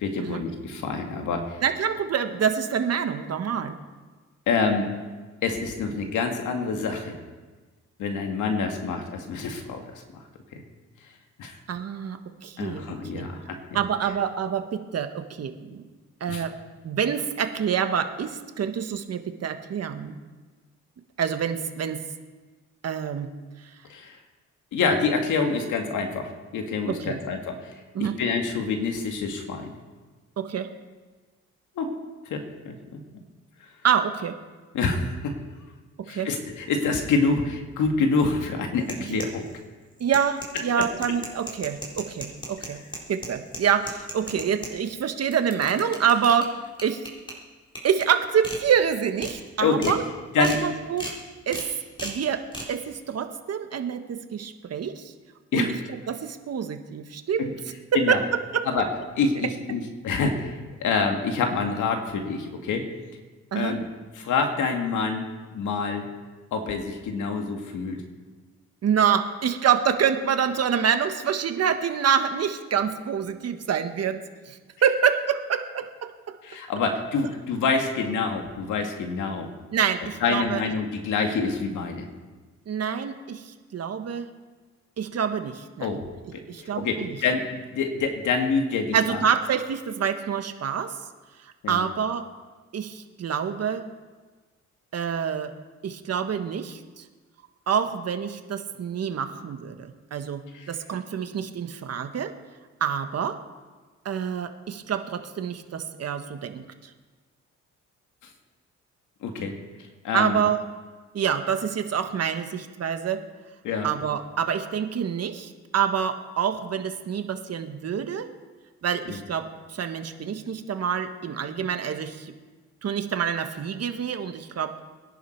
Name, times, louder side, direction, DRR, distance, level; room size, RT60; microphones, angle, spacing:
voice 1, 0.0-1.6 4.5-4.9 5.4-7.2 8.0-10.2 11.4-11.6 12.6-13.8 16.3-16.4 23.9-24.2 24.7-27.7 28.0-29.7 31.8-31.9 32.3-33.0 34.7-35.4 36.1-39.4 49.6-49.9 50.3-50.6 55.5-55.7 57.4-57.5 57.9-58.2 58.7-58.9 59.2-62.9 63.6-63.9 64.2-65.3 65.5-66.1 66.5-68.0 76.4-79.5 80.2-82.1 85.8-89.2 91.6-91.8 100.5-100.7 109.2-109.5 110.0-110.4 113.6-113.9 119.1-119.2, left 4 dB, 80° left, 3 dB, 2.2 m, -27 dB
voice 2, 1.6-3.8 11.7-12.8 13.1-13.2 13.7-15.8 16.2-16.5 16.8-20.2 21.2-22.0 22.8-23.3 26.9-27.2 27.9-28.1 30.4-30.7 33.8-34.3 36.1-36.3 39.0-39.2 40.0-42.8 43.1-46.5 46.8-47.0 47.8-50.0 50.4-51.1 51.5-51.6 52.0-52.4 52.7-55.1 55.5-55.7 56.1-57.5 57.9-58.2 58.5-58.7 63.5-63.8 68.8-76.1 79.7-80.6 82.7-84.3 85.0-85.9 86.5-87.2 88.9-90.9 91.4-92.2 92.7-93.9 94.9-95.5 95.8-97.0 97.7-102.3 102.8-103.4 104.0-106.9 110.1-110.6 111.1-113.2 113.8-118.3 118.8-122.3 122.8-124.8, right 8 dB, 55° right, 7 dB, 1.5 m, -26 dB
sound 1, 38.8-39.6 40.0-44.7 45.1-46.4 46.8-47.3 47.7-48.0 48.4-48.6 49.0-49.3 49.7-49.9 50.4-50.6 51.0-51.1 51.5-51.7 52.0-52.2 52.5-52.7, equal, 15° left, 4.1 m, -35 dB
22.5 x 11.0 x 4.7 m, 1.3 s
cardioid pair, 90°, 30 cm